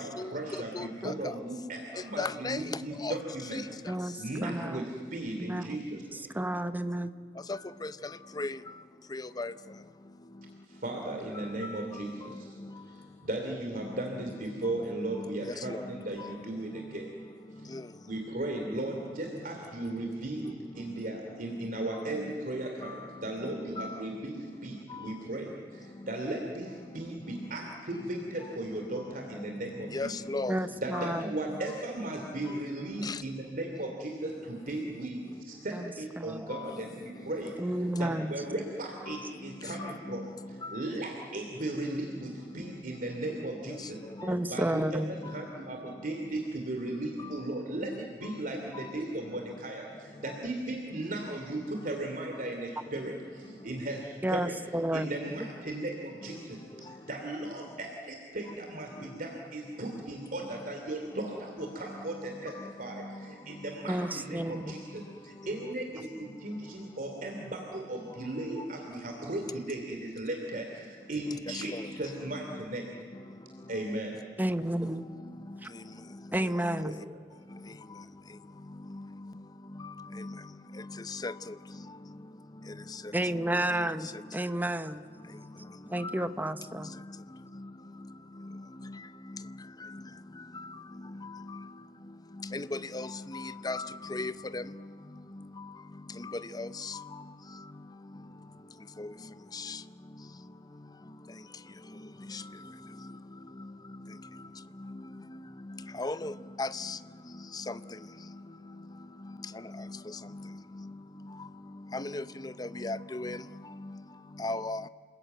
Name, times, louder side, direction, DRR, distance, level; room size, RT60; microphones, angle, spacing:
voice 1, 0.0-3.6 4.2-6.2 10.7-17.1 17.6-17.7 18.1-30.1 30.8-37.7 37.9-40.2 40.5-54.6 54.9-72.9 73.7-74.2 76.8-77.0, right 1 dB, 50° right, 2 dB, 3.0 m, -37 dB
voice 2, 0.7-1.4 2.0-3.9 7.5-8.8 9.1-9.7 11.3-12.8 13.8-14.4 14.6-16.4 17.7-17.9 18.6-18.8 19.3-19.6 20.9-21.0 21.9-24.1 24.3-24.4 24.9-25.2 26.0-26.2 27.2-27.5 27.9-28.1 28.4-31.2 31.5-31.8 32.4-32.6 33.0-33.2 36.5-36.8 38.2-38.7 39.0-41.0 42.6-42.8 43.2-43.3 43.7-44.4 45.0-45.5 47.2-47.5 47.8-48.4 48.7-48.9 50.2-50.4 56.2-56.4 56.7-57.0 59.0-59.2 59.9-60.0 60.4-60.7 61.6-63.7 64.4-65.6 68.6-68.7 69.4-69.5 71.5-72.6 73.1-73.6 75.2-77.0 77.5-78.0 78.7-79.4 79.7-82.2 82.6-84.4 85.3-98.3 99.0-99.8 100.2-100.3 100.7-100.9 101.3-101.4 101.9-107.0 107.2-114.0 114.3-114.9, left 2 dB, 20° left, 14 dB, 0.6 m, -41 dB
voice 3, 3.9-4.8 5.4-5.8 6.3-7.1 30.5-31.3 35.7-35.9 36.2-36.5 37.6-38.3 44.2-45.4 54.2-55.1 63.9-64.7 74.4-75.2 75.6-75.7 76.3-77.0 83.1-85.0 85.8-86.9, right 1 dB, 10° right, 11 dB, 0.8 m, -31 dB
29.5 x 20.5 x 9.1 m, 2.2 s
head